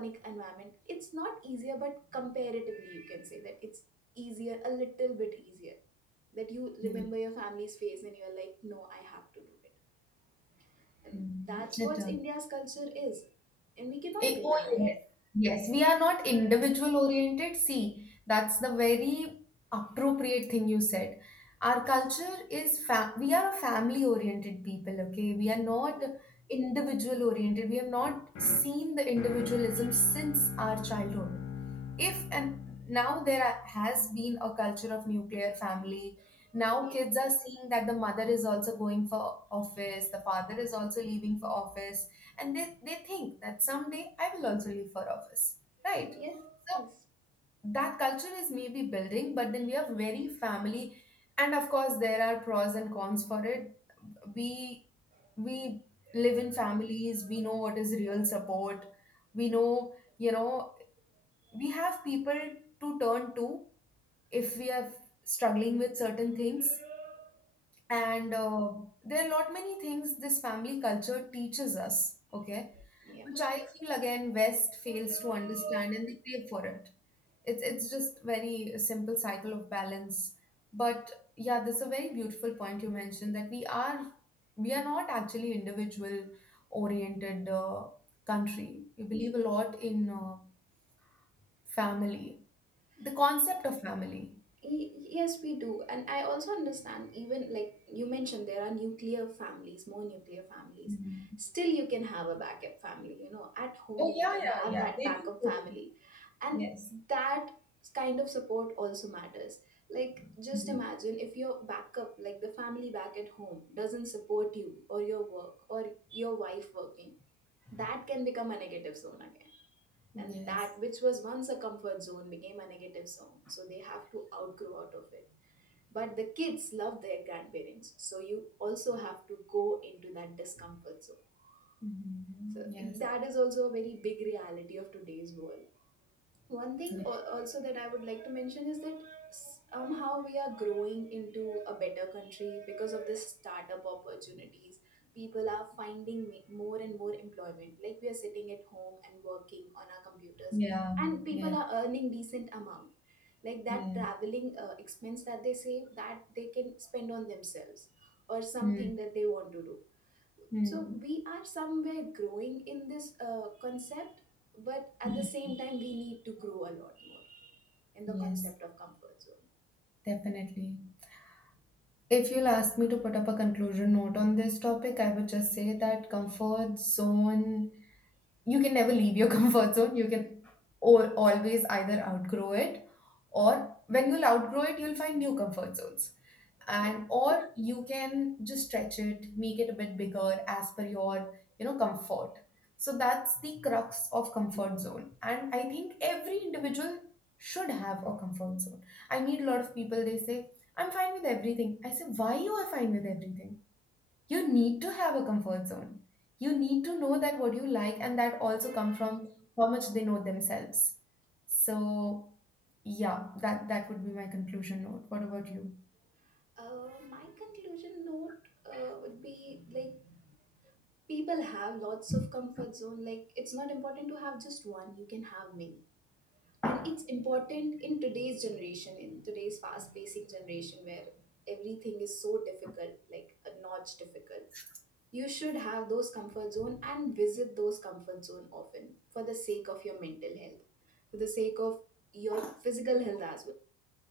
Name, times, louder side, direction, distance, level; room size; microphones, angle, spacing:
voice 1, 0.0-3.7 4.2-5.7 6.3-9.6 11.0-13.3 13.8-14.9 36.5-37.0 46.0-46.9 55.1-55.2 56.1-56.2 57.2-57.4 61.5-61.6 66.6-67.3 73.0-73.3 74.9-76.0 88.7-88.9 94.6-107.6 107.9-109.6 109.9-117.1 117.7-119.6 120.2-125.2 125.9-131.0 131.4-131.6 132.5-135.6 136.5-144.7 145.1-150.6 151.0-152.9 153.4-159.8 160.6-164.1 164.5-167.6 167.9-168.9 169.3-169.4 186.8-187.0 208.7-209.1 216.6-218.3 218.6-220.2 221.1-225.8 226.6-231.1 231.5-234.4 235.1-240.6 241.1-241.8 242.1-243.5, right 3 dB, 25° right, 1.0 m, -38 dB
voice 2, 11.1-12.2 14.2-15.0 15.3-19.4 19.7-31.5 32.0-45.5 45.8-46.2 46.7-46.8 47.6-51.0 51.4-53.7 54.0-54.8 55.4-55.8 56.1-58.9 59.3-60.8 61.5-63.6 64.3-66.8 67.9-72.7 73.1-76.8 77.4-80.3 80.7-84.1 84.6-86.4 86.7-87.9 88.3-90.4 91.7-92.4 93.0-94.4 100.9-101.3 104.0-105.1 105.4-105.6 106.5-106.7 110.5-110.8 116.1-116.2 120.1-120.6 131.8-133.0 136.9-137.0 150.5-151.6 153.7-154.1 158.6-158.9 160.5-161.0 165.0-165.5 168.1-168.5 170.0-171.4 172.1-177.9 178.5-180.5 180.8-182.9 183.3-192.4 192.8-197.1 197.4-200.5 200.8-203.6 204.3-206.0 206.4-210.9 211.5-212.3 212.9-215.8 218.7-218.8 222.1-222.3 226.6-226.9 234.5-234.6 242.3-242.5, left 1 dB, 5° left, 0.3 m, -32 dB
sound 1, 28.0-34.1, left 6 dB, 60° left, 0.9 m, -41 dB
5.0 x 2.1 x 2.5 m
hypercardioid pair, 80°, 31 cm